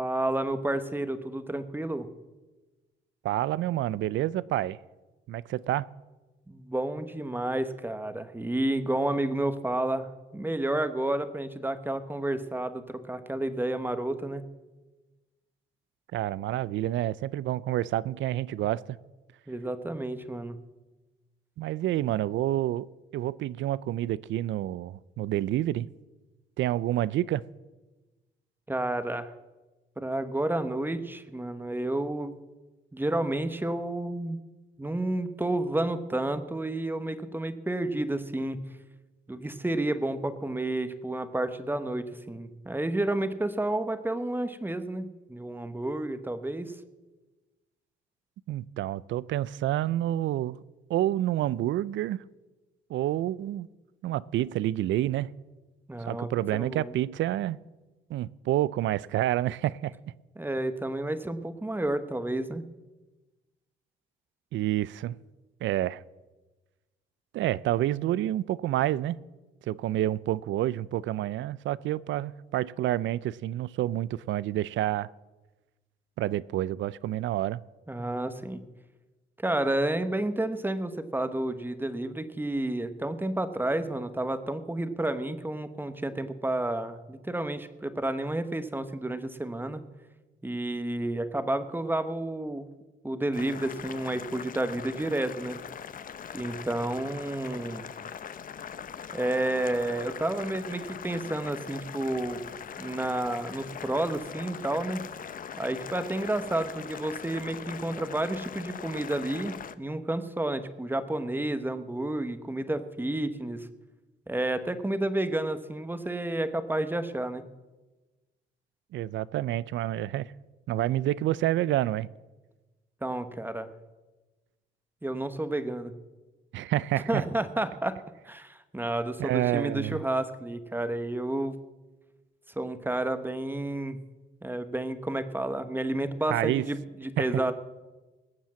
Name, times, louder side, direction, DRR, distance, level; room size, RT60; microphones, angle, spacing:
voice 1, 0.0-2.1 6.5-14.4 19.5-20.6 28.7-29.3 30.0-32.4 32.9-34.4 34.8-38.6 39.3-46.7 55.9-56.9 60.4-62.6 77.9-78.6 79.4-89.8 90.4-92.7 93.0-95.6 96.3-97.8 99.1-102.4 102.8-105.0 105.6-113.7 114.3-117.4 123.0-123.7 125.0-126.0 127.1-127.9 128.2-131.6 132.6-134.0 134.4-137.5, right 1 dB, 10° right, 10 dB, 1.1 m, -30 dB
voice 2, 3.2-4.8 5.3-5.9 16.1-19.0 21.6-22.9 23.1-25.9 26.6-27.4 48.5-50.6 50.9-52.2 52.9-53.7 54.0-55.3 56.1-57.6 58.1-59.9 64.5-65.2 65.6-66.0 67.3-69.2 69.7-75.1 76.2-77.6 118.9-120.3 120.7-122.1 126.5-127.2 129.2-130.0 136.3-136.7 137.2-137.3, right 13 dB, 70° right, 21 dB, 0.4 m, -28 dB
Boiling, 93.3-109.7, left 7 dB, 45° left, 0.7 m, -41 dB
18.5 x 7.3 x 7.5 m, 1.2 s
cardioid pair, 90°, 20 cm